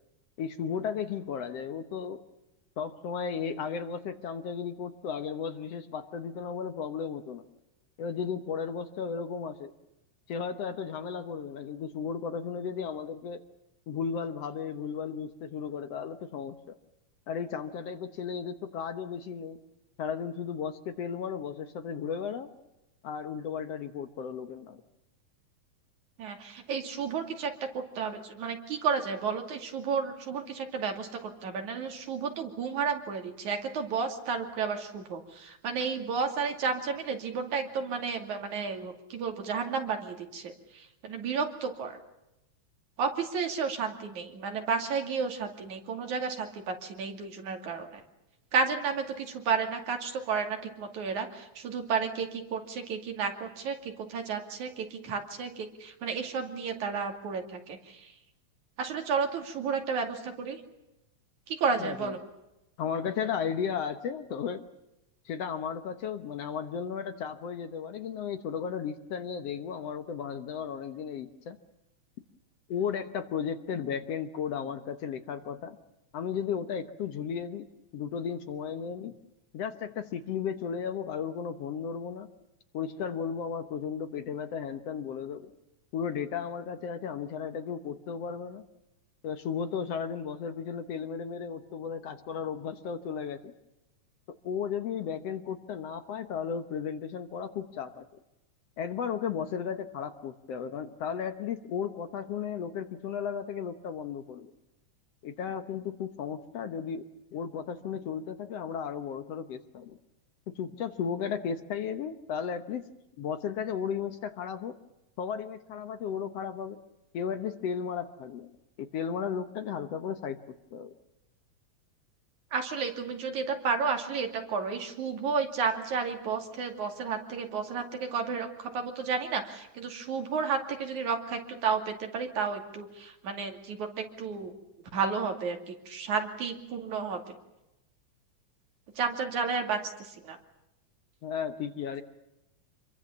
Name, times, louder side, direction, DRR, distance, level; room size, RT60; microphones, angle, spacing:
voice 1, 0.4-2.2 2.8-7.4 8.0-9.7 10.3-13.4 13.9-16.8 17.3-19.6 20.0-22.5 23.0-24.8 61.8-62.1 62.8-64.6 65.3-71.6 72.7-75.8 76.1-77.7 77.9-79.2 79.5-82.3 82.7-85.5 85.9-88.6 89.2-93.5 94.4-98.1 98.8-104.5 105.2-107.1 107.3-110.0 110.5-112.9 113.2-114.8 115.2-116.8 117.1-118.5 118.8-120.9 141.2-142.0, left 7 dB, 65° left, 9 dB, 2.1 m, -34 dB
voice 2, 26.2-42.0 43.0-48.0 48.5-58.1 58.8-60.6 61.5-62.2 122.5-134.5 134.9-137.3 139.0-140.4, right 5 dB, 80° right, 4 dB, 3.9 m, -32 dB
27.0 x 22.5 x 7.2 m, 0.91 s
omnidirectional pair, 3.3 m